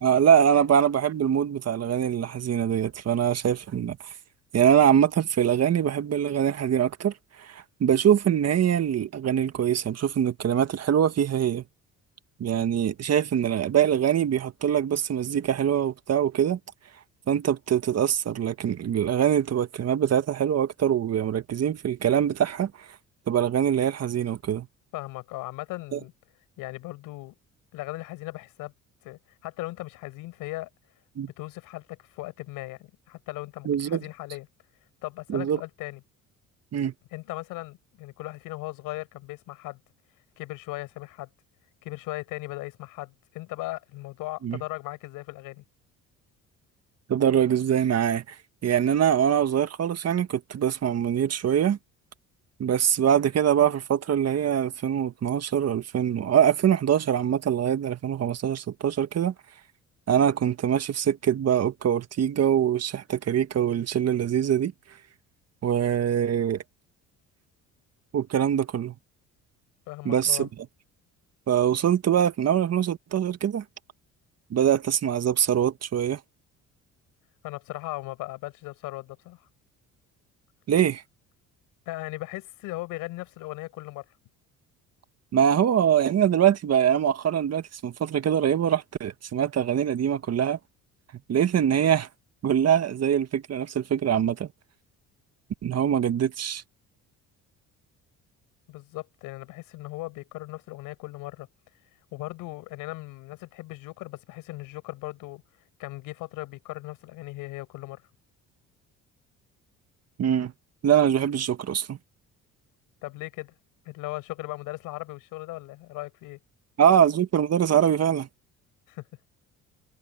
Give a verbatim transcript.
آه لا، انا ب- انا بحب المود بتاع الاغاني الحزينه ديت، فانا شايف ان يعني انا عامه في الاغاني بحب الاغاني الحزينه اكتر. بشوف ان هي الاغاني الكويسه، بشوف ان الكلمات الحلوه فيها هي. يعني شايف ان باقي الاغاني بيحط لك بس مزيكا حلوه وبتاع وكده، فانت بت- بتتاثر. لكن الاغاني اللي تبقى الكلمات بتاعتها حلوه اكتر ومركزين في الكلام بتاعها، تبقى الاغاني اللي هي الحزينه وكده. فاهمك اه. عامة يعني برضو الأغاني الحزينة بحسها بت... حتى لو انت مش حزين فهي بتوصف حالتك في وقت ما، يعني حتى لو انت ما كنتش بالظبط. حزين حاليا. طب أسألك بالظبط. سؤال تاني. مم. انت مثلا يعني كل واحد فينا وهو صغير كان بيسمع حد، كبر شوية سامع حد، كبر شوية تاني بدأ يسمع حد. انت بقى الموضوع مم. تدرج معاك ازاي في الأغاني؟ تدرج ازاي معايا؟ يعني انا وانا صغير خالص يعني كنت بسمع منير شويه، بس بعد كده بقى في الفتره اللي هي ألفين واتناشر ألفين و- آه، ألفين وحداشر عامه لغايه ألفين وخمستاشر ستاشر كده، انا كنت ماشي في سكه بقى اوكا اورتيجا والشحتة كاريكا والشله اللذيذه دي و... والكلام ده كله. فاهمك بس اه. بقى فوصلت بقى من اول ألفين وستاشر كده، بدات اسمع زاب ثروت شويه. انا بصراحة ما بقبلش ده بثروت ده بصراحة. ليه؟ يعني بحس هو بيغني نفس الأغنية كل مرة. ما هو يعني انا دلوقتي بقى، انا مؤخرا دلوقتي من فتره كده قريبه رحت سمعت اغاني القديمه كلها، لقيت ان هي كلها زي الفكره، نفس الفكره عامه، ان هو ما جددش. بالظبط، يعني انا بحس ان هو بيكرر نفس الأغنية كل مرة. وبرضو يعني انا من الناس اللي بتحب الجوكر، بس بحس ان الجوكر برضو كان جه فترة بيكرر نفس الأغاني هي هي كل مرة. امم لا انا مش بحب الجوكر اصلا. طب ليه كده؟ اللي هو شغل بقى مدرس العربي والشغل ده، ولا إيه رأيك فيه ايه؟ اه الجوكر مدرس عربي فعلا.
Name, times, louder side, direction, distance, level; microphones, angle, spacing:
voice 1, 0.0-4.0 4.5-7.1 7.4-11.6 12.4-16.6 17.3-22.9 23.3-24.7 25.9-26.0 31.1-31.3 33.6-34.0 35.3-35.6 36.7-36.9 44.4-44.6 47.1-48.3 48.6-51.8 52.6-59.3 60.1-64.7 65.6-66.6 68.1-68.9 70.0-70.5 71.5-73.6 74.5-76.2 80.7-81.0 85.3-90.6 91.3-92.1 92.4-94.5 95.6-96.6 110.2-110.5 110.8-112.0 116.8-118.3, right 9 dB, 50° right, 1.7 m, -23 dB
voice 2, 24.9-26.1 26.6-27.3 27.7-28.7 29.0-30.7 31.4-34.5 35.0-36.0 37.1-39.8 40.4-41.3 41.8-45.6 69.9-70.5 77.4-79.4 81.9-84.1 98.7-101.5 102.1-105.4 105.8-108.0 113.0-113.5 113.9-116.4 118.9-119.1, left 19 dB, 85° left, 5.9 m, -38 dB
cardioid pair, 85°, 32 cm